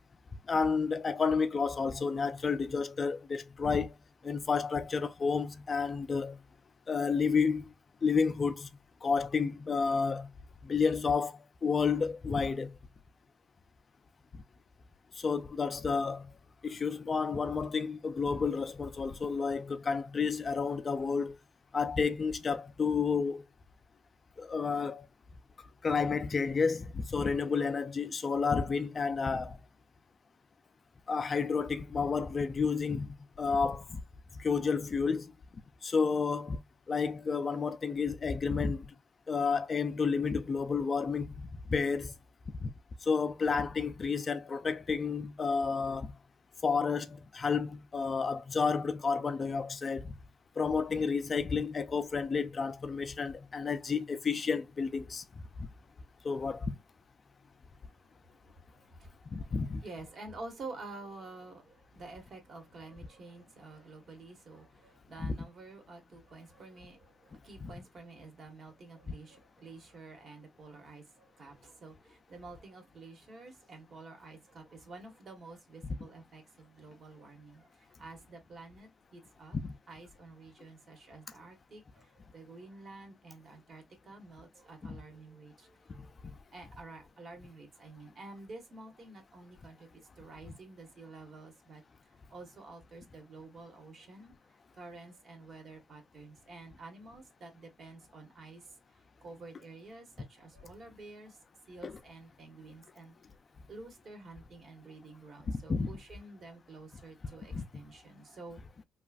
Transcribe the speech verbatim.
and economic loss also. Natural disaster destroy infrastructure, homes, and uh, uh, living livelihoods, costing uh, billions of worldwide. So that's the issues. One one more thing, a global response also, like uh, countries around the world are taking steps to uh, climate changes. So renewable energy, solar, wind, and uh, uh, hydrotic power, reducing uh, f- fossil fuels. So, like uh, one more thing is agreement uh, aim to limit global warming pairs. So, planting trees and protecting uh, forest help uh, absorb carbon dioxide, promoting recycling, eco-friendly transformation, and energy efficient buildings. So, what? Yes, and also uh, the effect of climate change uh, globally. So the number uh, two points for me, key points for me is the melting of glacier, glacier and the polar ice caps. So the melting of glaciers and polar ice cap is one of the most visible effects of global warming. As the planet heats up, ice on regions such as the Arctic, the Greenland, and the Antarctica melts at alarming rates uh, ara- alarming rates, I mean. And this melting not only contributes to rising the sea levels, but also alters the global ocean currents and weather patterns. And animals that depends on ice covered areas such as polar bears, seals, and penguins and lose their hunting and breeding grounds, so pushing them closer to extinction. So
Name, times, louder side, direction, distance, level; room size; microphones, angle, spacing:
voice 1, 0.5-3.9 4.2-6.4 6.9-7.7 8.0-8.7 9.0-10.3 10.6-12.8 14.3-14.4 15.1-16.3 16.6-21.4 21.7-23.4 24.4-25.1 25.8-29.6 31.1-34.0 34.4-35.3 35.8-36.6 36.9-38.9 39.3-41.4 41.7-42.1 42.6-42.7 43.0-46.1 46.6-50.2 50.6-55.2 55.6-55.7 56.2-56.7 59.3-59.8 65.2-65.3 67.6-67.7 79.5-79.7 84.8-85.0 101.8-102.0 105.5-105.9 107.5-107.6, left 5 dB, 40° left, 0.3 m, -31 dB
voice 2, 58.7-59.5 59.8-79.6 79.9-94.3 94.8-98.7 99.2-101.4 101.7-103.1 103.7-108.6, right 3 dB, 50° right, 1.2 m, -50 dB
3.0 x 2.3 x 2.4 m
cardioid pair, 90°, 0 cm